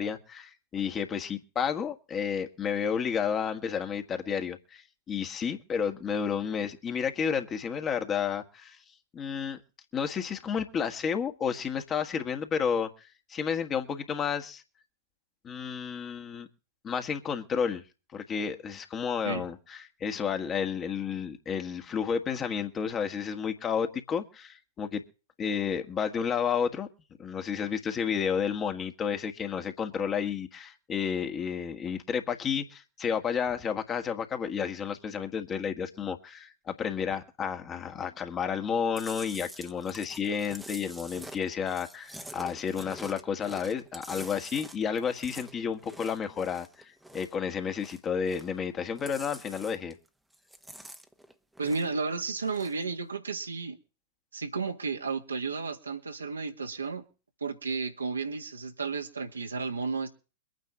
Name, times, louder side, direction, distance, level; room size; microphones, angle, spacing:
voice 1, 0.0-8.8 9.1-9.6 9.9-12.9 13.3-14.6 15.4-16.5 16.8-17.8 18.1-25.0 25.4-26.9 27.2-49.9, left 7 dB, 25° left, 1.6 m, -31 dB
Chewing mastication, 39.0-47.4 47.7-48.7 48.9-50.1 50.3-52.0 52.4-52.8, right 1 dB, ahead, 1.1 m, -46 dB
voice 2, 51.6-53.8 54.3-57.0 57.4-60.1, right 4 dB, 80° right, 1.9 m, -33 dB
23.5 x 9.3 x 3.8 m
figure-of-eight pair, 105°, 0 cm